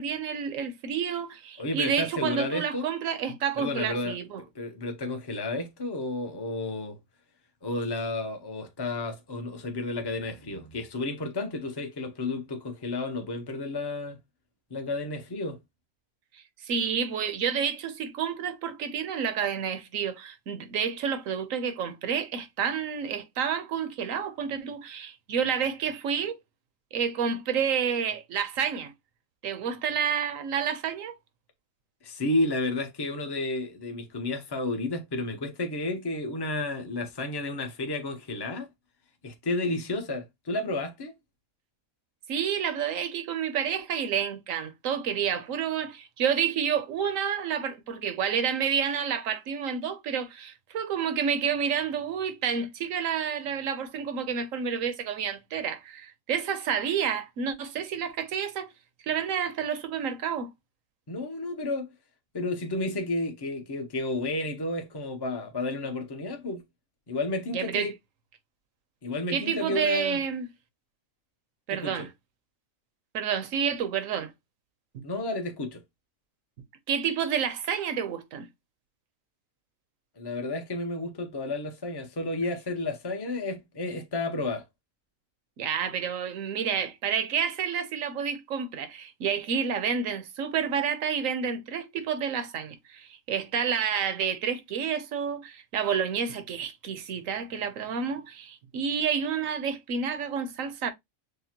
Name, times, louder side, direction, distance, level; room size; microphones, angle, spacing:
voice 1, 0.0-4.4 16.3-26.4 26.9-28.9 29.4-31.1 42.3-58.7 59.1-60.5 67.5-67.9 69.3-70.5 71.7-72.1 73.1-74.3 74.9-75.0 76.9-78.5 85.6-100.9, right 7 dB, 75° right, 1.1 m, -29 dB
voice 2, 1.6-2.9 3.6-4.2 4.5-7.0 7.6-14.2 14.7-15.6 32.0-38.7 39.2-41.1 61.1-61.9 62.3-66.6 67.1-67.9 69.0-70.2 71.8-72.1 75.0-75.8 80.2-84.6, left 2 dB, 25° left, 0.7 m, -31 dB
6.5 x 2.2 x 2.8 m
omnidirectional pair, 1.4 m